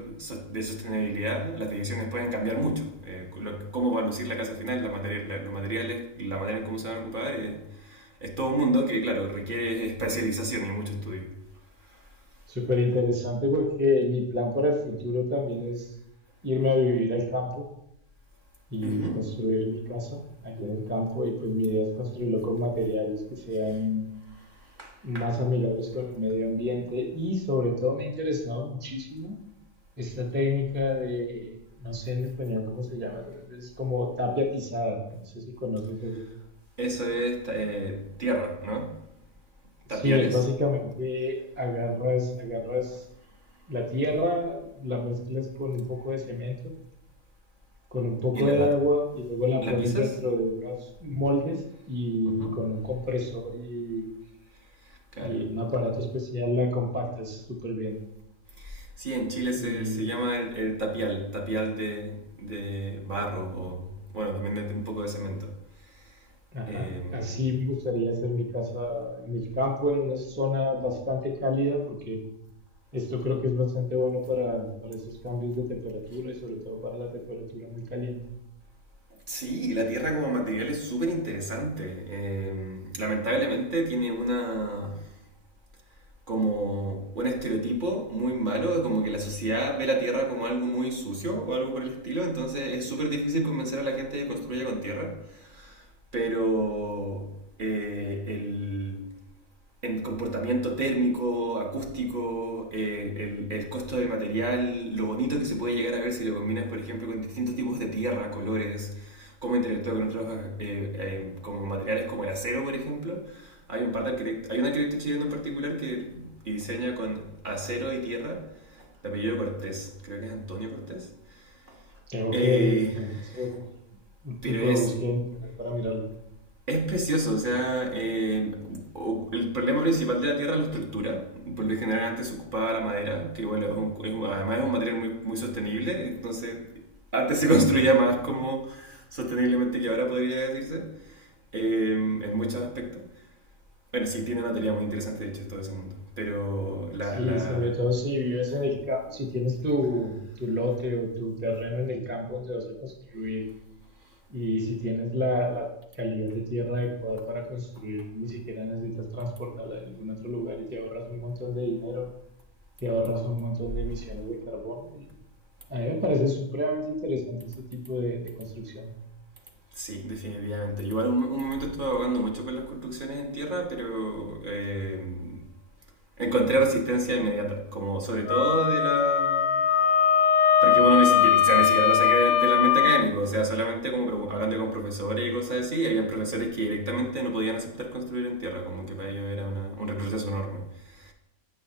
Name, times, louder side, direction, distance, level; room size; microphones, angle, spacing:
voice 1, 0.0-11.3 18.8-19.3 24.8-25.3 36.8-39.0 39.9-40.4 48.3-48.7 49.6-50.1 52.2-52.6 55.2-55.5 58.6-63.9 64.1-65.5 66.7-67.4 79.3-85.0 86.3-95.2 95.5-95.8 96.1-97.3 97.6-99.1 99.8-118.5 118.8-121.1 121.7-121.8 122.3-123.6 124.4-124.9 126.7-136.7 137.1-141.2 141.5-143.1 143.9-147.7 169.8-175.4 176.2-179.5 180.6-190.6 191.0-191.1, right 1 dB, 40° right, 1.1 m, -29 dB
voice 2, 12.5-15.9 16.4-17.7 18.7-24.1 25.0-29.4 30.0-36.2 39.9-43.0 43.7-46.7 47.9-54.1 55.2-58.0 59.6-60.1 66.5-72.2 72.9-78.2 122.1-123.7 124.2-126.0 147.1-153.4 154.3-155.7 155.9-162.1 162.8-165.1 165.7-168.9, left 1 dB, 10° right, 0.6 m, -29 dB
Wind instrument woodwind instrument, 178.3-183.0, left 9 dB, 80° left, 1.0 m, -20 dB
8.9 x 5.7 x 2.7 m
omnidirectional pair, 1.4 m